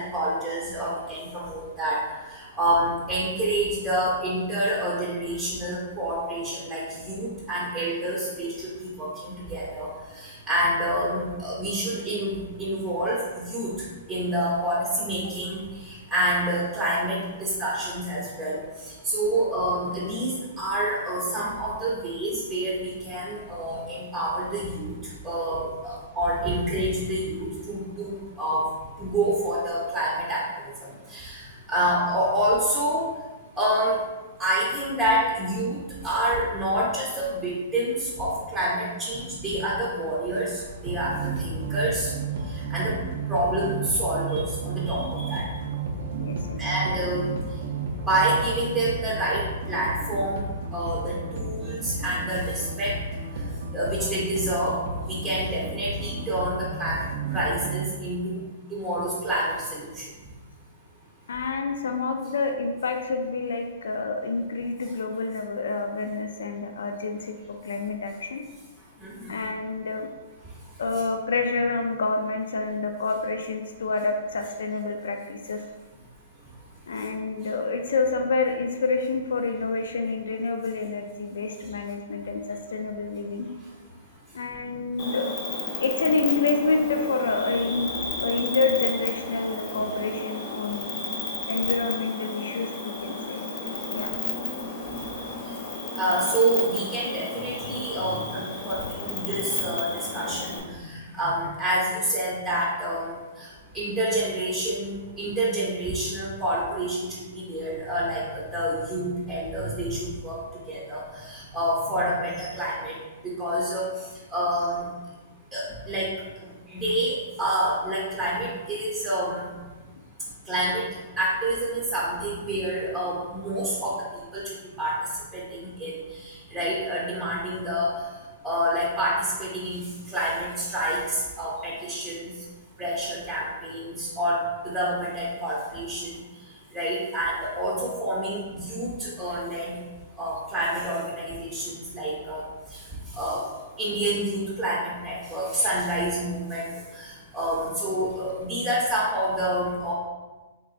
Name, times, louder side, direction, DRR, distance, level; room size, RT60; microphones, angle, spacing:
voice 1, 0.0-2.0 2.3-9.9 10.2-13.7 14.1-18.6 19.0-24.9 25.2-28.7 29.0-30.4 31.1-31.4 31.7-33.0 33.6-34.0 34.4-35.8 36.0-42.1 42.5-43.0 43.3-45.5 46.6-47.3 48.1-50.4 50.7-53.0 53.7-54.8 55.1-58.3 58.7-60.0 69.0-69.3 96.0-103.1 103.4-103.5 103.7-107.1 107.3-113.0 113.2-113.9 114.3-114.8 115.5-116.1 116.7-119.5 120.5-120.9 121.2-124.0 124.3-124.4 124.8-124.9 125.3-126.0 126.2-127.9 128.4-132.2 132.8-136.1 136.7-139.7 140.2-142.4 142.7-142.8 143.2-143.4 143.8-146.7 146.9-149.9, right 1 dB, 5° right, -7 dB, 0.6 m, -27 dB
sound 1, 40.4-57.9, right 3 dB, 55° right, 0.4 m, -32 dB
voice 2, 46.2-47.2 61.3-68.4 69.3-70.1 70.8-75.6 76.9-83.5 84.3-85.4 85.8-87.9 88.2-90.9 91.5-93.4 93.9-94.2, left 4 dB, 90° left, 5 dB, 0.3 m, -28 dB
Cricket, 85.0-100.6, left 3 dB, 30° left, 0.9 m, -33 dB
3.7 x 3.4 x 2.4 m, 1.2 s
hypercardioid pair, 160°, 0 cm